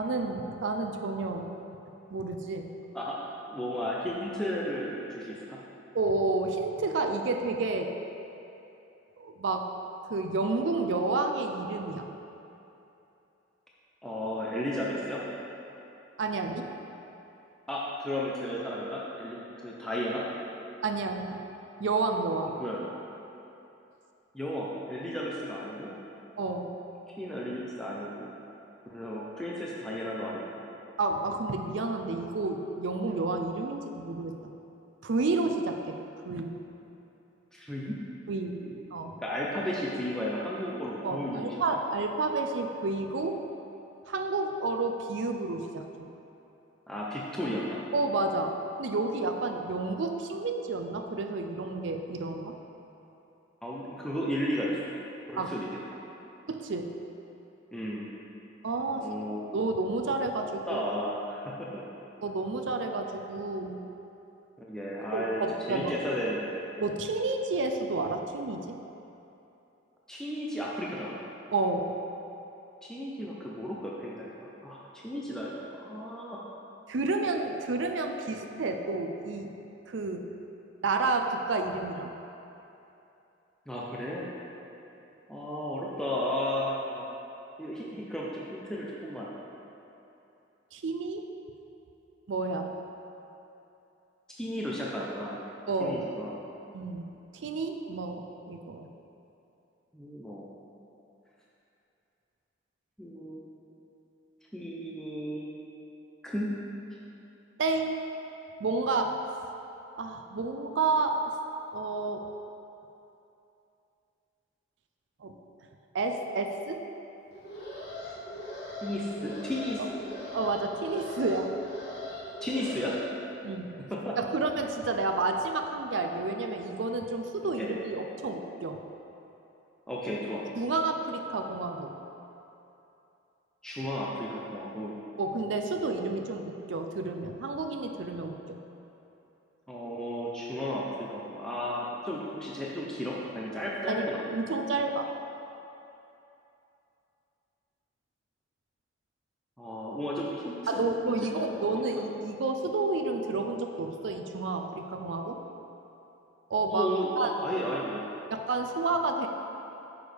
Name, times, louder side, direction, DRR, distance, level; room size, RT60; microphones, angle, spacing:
voice 1, 0.0-1.5 2.1-2.7 5.9-7.9 9.2-9.7 10.1-12.1 16.2-16.7 20.8-21.4 21.8-22.5 26.4-26.7 31.0-34.5 35.0-36.0 36.2-36.6 38.3-39.1 41.0-43.4 44.1-46.1 47.9-52.6 55.4-55.5 56.5-56.9 58.6-59.1 59.5-60.8 62.2-63.8 65.1-65.9 66.8-68.8 71.5-71.9 76.9-79.6 79.9-80.3 80.8-82.1 90.7-91.3 92.3-92.7 95.7-96.1 96.7-97.1 97.3-98.9 107.6-107.9 108.6-109.2 110.0-111.2 111.7-112.3 115.2-115.3 115.9-116.8 120.3-121.5 123.4-123.7 124.2-128.8 130.6-131.9 135.2-138.6 143.9-144.0 144.3-145.1 150.7-155.4 156.5-157.3 158.3-159.3, right 3 dB, 85° right, 4 dB, 0.5 m, -30 dB
voice 2, 2.9-5.6 14.0-15.2 17.7-20.2 22.6-22.8 24.3-25.9 27.1-28.3 28.9-30.6 37.5-38.0 38.6-38.7 39.2-41.5 46.9-47.8 53.6-54.8 55.3-55.7 57.7-58.1 58.9-59.4 60.7-61.8 64.6-66.6 70.1-71.2 72.9-74.3 74.6-76.4 83.7-84.3 85.3-87.0 87.6-89.3 94.3-95.4 95.8-96.3 99.9-100.5 103.0-103.4 104.5-105.5 106.2-106.5 118.8-119.8 122.4-123.0 123.8-124.2 127.6-127.7 129.9-130.5 133.6-134.9 139.7-144.2 149.6-151.4 156.7-158.2, equal, 5° left, -6 dB, 0.7 m, -34 dB
Alarm, 117.3-123.0, left 1 dB, 60° left, 1.5 m, -40 dB
9.5 x 6.2 x 3.5 m, 2.9 s
head